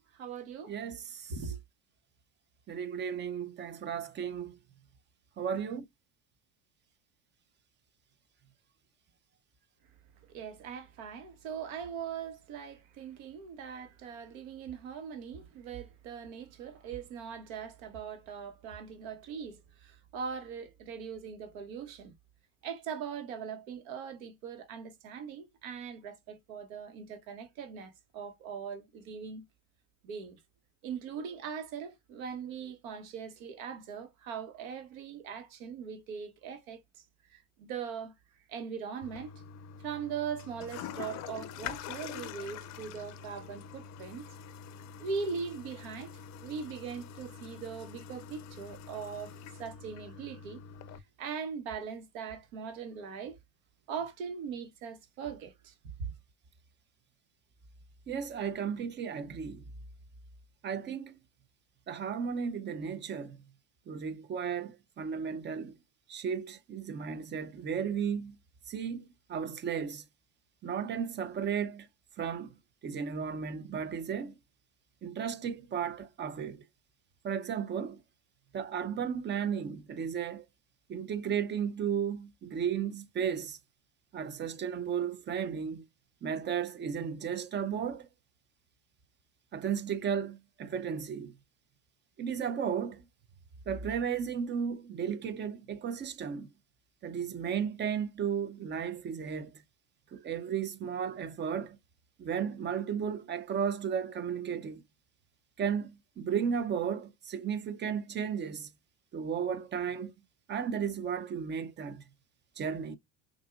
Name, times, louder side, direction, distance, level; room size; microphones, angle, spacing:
voice 1, 0.1-0.7 1.3-1.6 10.3-22.1 22.6-29.4 30.0-30.4 30.8-36.8 37.3-38.1 38.5-39.3 39.8-44.3 45.0-46.1 46.4-50.6 51.2-53.4 53.9-55.7, right 6 dB, 85° right, 1.4 m, -40 dB
voice 2, 0.7-1.4 2.7-4.6 5.4-5.8 58.1-59.6 60.6-61.1 61.9-63.4 63.9-65.7 66.1-68.4 68.7-70.0 70.6-71.9 72.2-72.5 72.8-74.4 75.0-76.6 77.2-78.0 78.5-80.5 80.9-83.6 84.1-85.8 86.2-88.1 89.5-91.3 92.2-93.1 93.7-96.5 97.0-99.6 100.1-101.8 102.2-104.8 105.6-108.7 109.1-110.1 110.5-112.0 112.6-113.0, right 7 dB, 25° right, 0.6 m, -34 dB
Toilet flush, 39.0-51.0, left 8 dB, 45° left, 0.5 m, -45 dB
5.7 x 2.7 x 2.4 m
supercardioid pair, 110°, 40 cm